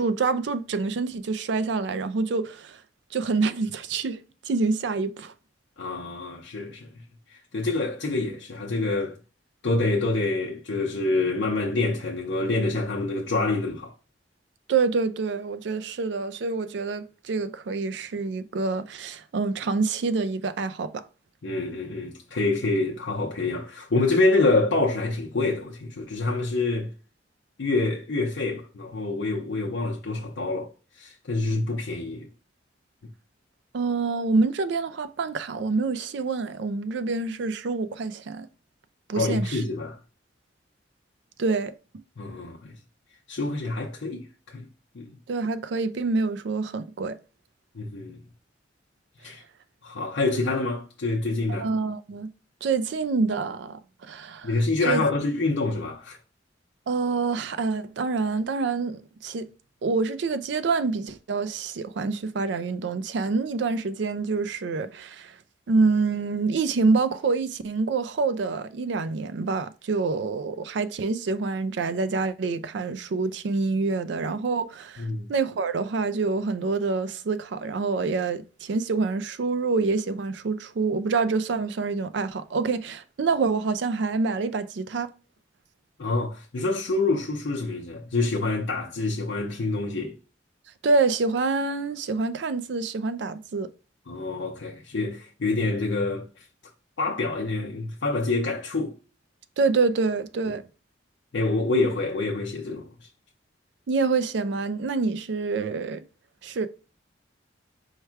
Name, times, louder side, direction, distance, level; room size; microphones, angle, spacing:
voice 1, 0.0-2.8 3.1-5.3 14.7-21.0 33.7-38.5 39.1-39.6 41.4-41.8 45.3-47.2 51.6-52.3 52.6-53.8 54.1-54.5 54.9-55.0 56.9-59.5 59.8-65.4 65.7-85.1 90.8-93.7 99.6-100.6 103.9-106.0 106.4-106.7, right 4 dB, 65° right, 0.4 m, -26 dB
voice 2, 5.8-6.9 7.5-9.2 9.6-13.9 21.4-26.9 27.6-30.7 31.0-32.3 39.1-40.0 42.2-42.7 43.3-44.7 44.9-45.2 47.7-48.2 49.2-49.4 49.8-51.7 54.4-56.2 75.0-75.3 86.0-90.2 94.1-96.3 97.0-98.9 101.3-102.9, left 3 dB, 75° left, 0.7 m, -26 dB
4.7 x 2.2 x 4.5 m
head